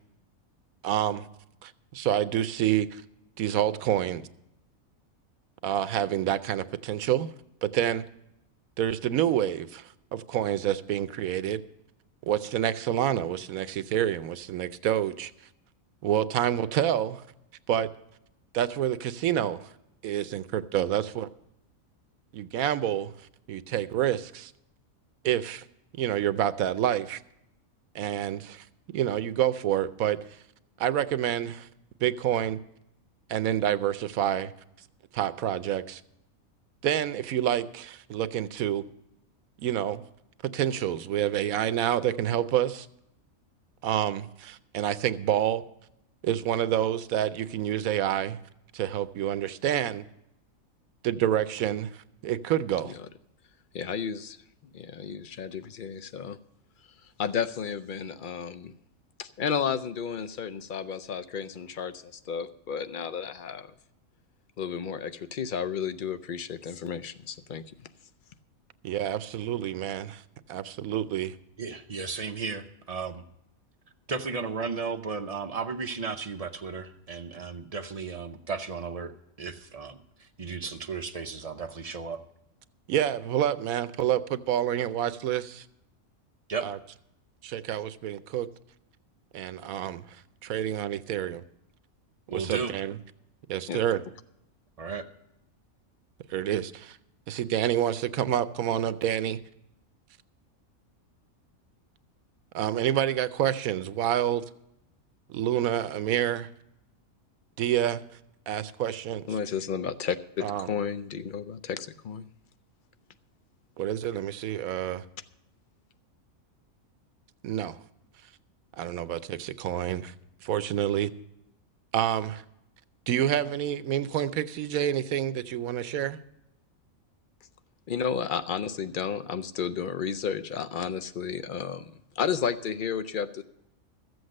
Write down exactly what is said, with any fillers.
Um, so I do see these altcoins uh, having that kind of potential. But then there's the new wave of coins that's being created. What's the next Solana? What's the next Ethereum? What's the next Doge? Well, time will tell, but that's where the casino is in crypto. That's what you gamble, you take risks if, you know, you're about that life, and, you know, you go for it. But I recommend Bitcoin and then diversify top projects. Then if you like, look into, you know, potentials. We have A I now that can help us. Um, and I think Ball is one of those that you can use A I to help you understand the direction it could go. Yeah, I use yeah, I use ChatGPT, so I definitely have been um, analyzing, doing certain side by sides, creating some charts and stuff. But now that I have a little bit more expertise, I really do appreciate the information. So thank you. Yeah, absolutely, man. Absolutely. Yeah, yeah, same here. Um, definitely gonna run though, but um, I'll be reaching out to you by Twitter, and um, definitely um, got you on alert. If um, you do some Twitter Spaces, I'll definitely show up. Yeah, pull up, man. Pull up, put Ball on your watch list. Yep. Uh, check out what's being cooked, and um, trading on Ethereum. What's Will up, Dan? Yes, sir. All right. There it is. I see Danny wants to come up. Come on up, Danny. Um, anybody got questions? Wild, Luna, Amir, Dia, ask questions. I want to say something about Texitcoin. Um, Do you know about Texitcoin? What is it? Let me see. Uh, no, I don't know about Texitcoin, fortunately. Um, do you have any meme coin picks, C J? Anything that you want to share? You know, I honestly don't. I'm still doing research. I honestly, um, I just like to hear what you have to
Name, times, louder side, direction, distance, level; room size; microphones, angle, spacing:
voice 1, 0.8-1.3 1.6-3.0 3.4-4.2 5.6-7.3 7.6-8.0 8.8-11.6 12.3-15.3 16.0-17.2 17.7-17.9 18.5-19.7 20.0-21.3 22.3-23.1 23.5-24.5 25.2-25.6 26.0-27.2 27.9-30.2 30.8-31.7 32.0-32.6 33.3-34.5 35.1-36.0 36.8-38.8 39.6-40.0 40.5-42.9 43.8-45.6 46.2-48.4 48.7-50.0 51.0-51.9 52.2-52.9 68.8-70.2 70.5-71.3 82.9-85.6 86.6-86.8 87.4-88.5 89.3-90.0 90.4-91.4 92.3-93.0 93.5-94.0 96.3-97.0 97.3-99.4 102.5-104.4 105.3-106.5 107.6-108.0 108.5-109.2 110.4-110.7 113.8-115.0 117.4-117.7 118.8-120.1 120.4-121.1 121.9-122.4 123.1-126.2, right 11 dB, 80° right, 1.1 m, -28 dB
voice 2, 53.7-54.4 54.7-56.4 57.0-58.7 59.2-63.7 64.6-67.6 93.7-93.8 109.3-112.3 127.9-133.4, left 7 dB, 55° left, 0.5 m, -32 dB
voice 3, 71.6-73.2 74.1-79.1 79.4-82.2 86.5-86.7 92.3-92.7 94.8-95.0, right 5 dB, 45° right, 0.5 m, -34 dB
14.0 x 8.0 x 6.3 m
omnidirectional pair, 1.5 m